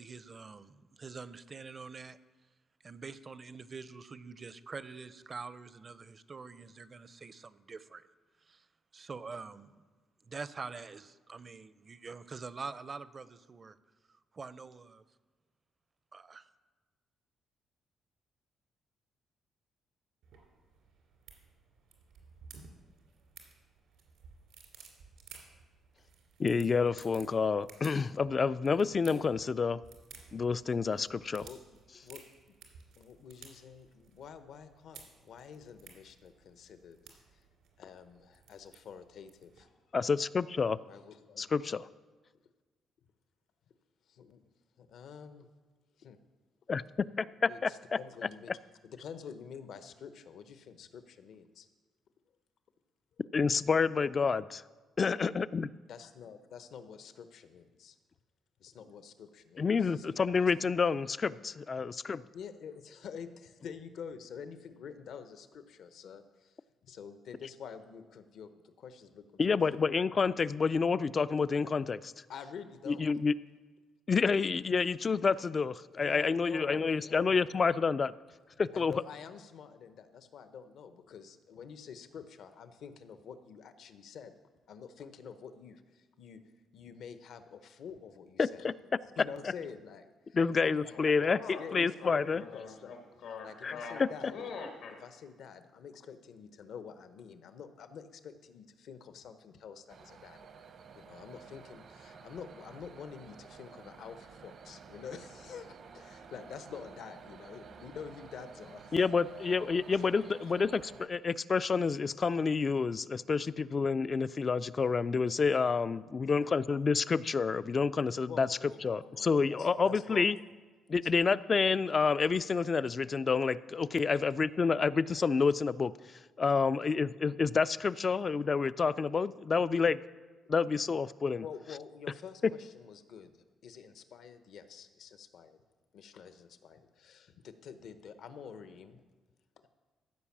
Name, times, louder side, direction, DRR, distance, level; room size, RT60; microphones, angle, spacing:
voice 1, 0.0-2.2 2.8-8.0 8.5-8.6 8.9-9.8 10.3-13.8 14.3-15.0 16.1-16.5, right 4 dB, 35° right, 15 dB, 0.5 m, -45 dB
sound 1, 20.2-39.6, right 6 dB, 85° right, 2.5 m, -57 dB
voice 2, 26.4-29.8 30.3-31.5 39.9-40.8 41.4-41.9 46.7-46.8 47.2-47.7 53.3-54.6 55.0-55.7 59.6-62.2 69.4-72.1 72.9-73.3 74.1-78.1 78.6-78.9 88.4-88.7 89.4-89.5 90.3-92.4 93.6-94.1 108.9-118.5 118.8-120.4 120.9-125.9 126.4-130.0 130.5-131.4, left 5 dB, 40° left, 15 dB, 0.3 m, -29 dB
voice 3, 31.4-32.2 32.5-32.6 33.0-37.0 37.3-37.4 37.8-39.7 40.9-41.5 44.1-44.4 44.8-45.5 46.0-46.2 47.4-48.5 48.8-51.7 55.9-58.0 58.6-60.6 62.3-69.6 72.3-73.1 75.9-77.4 78.7-84.3 84.7-86.4 86.7-88.7 89.2-90.9 91.2-93.0 93.4-94.3 94.9-100.4 101.0-109.0 109.9-110.5 116.4-116.5 118.3-120.4 120.9-121.1 124.1-124.2 131.4-135.6 135.9-139.0, left 7 dB, 70° left, 10 dB, 0.8 m, -48 dB
sound 2, 90.9-95.0, left 5 dB, 85° left, 1.7 m, -44 dB
sound 3, 99.9-111.1, right 6 dB, 60° right, 0.8 m, -52 dB
14.5 x 5.3 x 7.2 m, 1.3 s
cardioid pair, 90°, 0 cm